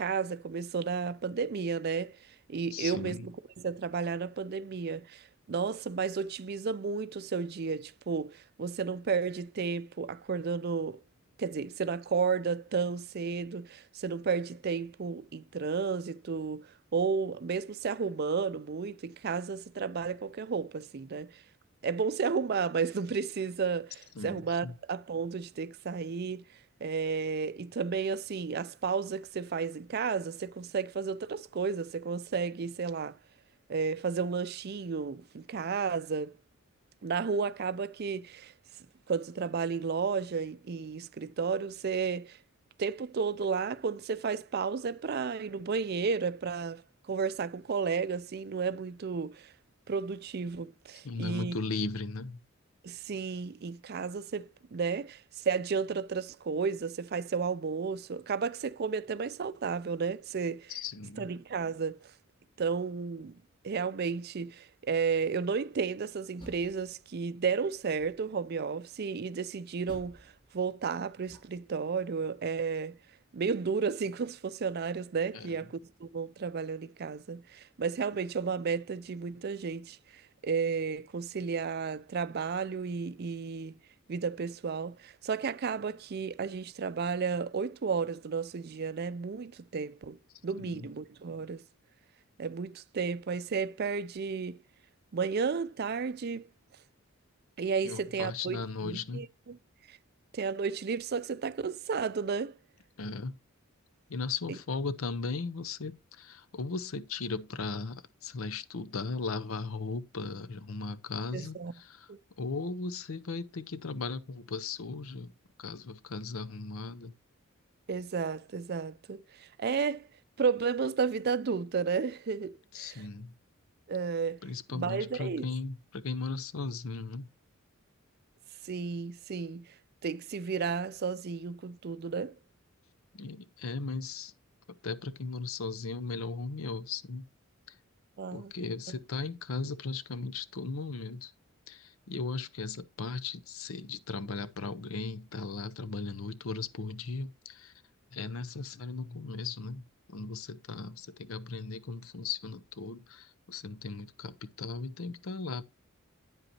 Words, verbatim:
casa começou na pandemia, né? E eu mesmo Sim. comecei a trabalhar na pandemia. Nossa, mas otimiza muito o seu dia. Tipo, você não perde tempo acordando. Quer dizer, você não acorda tão cedo, você não perde tempo em trânsito, ou mesmo se arrumando muito. Em casa você trabalha qualquer roupa, assim, né? É bom se arrumar, mas não precisa se Sim, arrumar sim. a ponto de ter que sair. É, e também, assim, as pausas que você faz em casa, você consegue fazer outras coisas. Você consegue, sei lá, é, fazer um lanchinho em casa. Na rua acaba que, s- quando você trabalha em loja e e escritório, você o tempo todo lá, quando você faz pausa, é para ir no banheiro, é para conversar com o colega, assim, não é muito produtivo. Não é muito livre, né? Sim, em casa você, né, você adianta outras coisas, você faz seu almoço, acaba que você come até mais saudável, né, você estando Sim. em casa. Então, realmente, é, eu não entendo essas empresas que deram certo o home office e decidiram voltar para o escritório. É meio duro assim com os funcionários, né, que É. acostumam trabalhando em casa. Mas realmente é uma meta de muita gente, é, conciliar trabalho e, e vida pessoal. Só que acaba que a gente trabalha oito horas do nosso dia, né? Muito tempo, no Sim. mínimo oito horas. É muito tempo. Aí você perde manhã, tarde, e aí E você uma tem a parte da noite noite, né? livre, tem a noite livre, só que você tá cansado, né? É. E na sua folga também, você ou você tira para, sei lá, estudar, lavar roupa, arrumar a casa, Exato. ou você vai ter que trabalhar com roupa suja, a casa vai ficar desarrumada. Exato, exato. É problemas da vida adulta, né? Sim. É, Principalmente mas para é isso. quem, para quem mora sozinho, né? Sim, sim. Tem que se virar sozinho com tudo, né? E- é, mas até para quem mora sozinho é o melhor home office, né? Ah, Porque você tá em casa praticamente todo momento. E eu acho que essa parte de ser, de trabalhar para alguém, estar lá trabalhando oito horas por dia, é necessário no começo, né? Quando você tá, você tem que aprender como funciona tudo. Você não tem muito capital e tem que estar lá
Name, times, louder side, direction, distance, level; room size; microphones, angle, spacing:
voice 1, 0.0-2.2 2.5-3.3 3.6-11.0 11.4-21.4 21.8-26.4 26.8-33.2 33.7-36.4 37.0-38.5 39.1-42.4 42.8-46.8 47.1-49.5 49.9-51.6 52.8-60.7 61.2-62.1 62.6-63.4 63.6-73.0 73.3-83.8 84.1-90.2 90.4-91.6 92.4-94.6 95.1-96.5 97.6-99.6 99.9-100.0 100.3-102.5 104.5-104.6 111.3-111.7 112.1-112.2 117.9-120.1 120.4-123.0 123.9-124.4 124.7-125.5 128.6-129.6 130.0-132.3 138.2-138.5, right 5 dB, 50° right, 0.4 m, -32 dB
voice 2, 2.7-3.3 24.2-24.8 51.0-52.4 60.7-61.3 75.3-75.7 90.6-90.9 97.8-99.3 103.0-103.3 104.1-112.1 112.4-115.3 115.6-117.2 122.7-123.4 124.4-127.3 133.1-134.3 134.7-137.3 138.3-141.3 141.7-147.7 148.1-155.6, left 4 dB, 80° left, 0.7 m, -37 dB
Door, 66.4-67.4 67.9-68.5 69.9-71.8, right 1 dB, 25° left, 3.2 m, -54 dB
9.2 x 7.9 x 2.8 m
head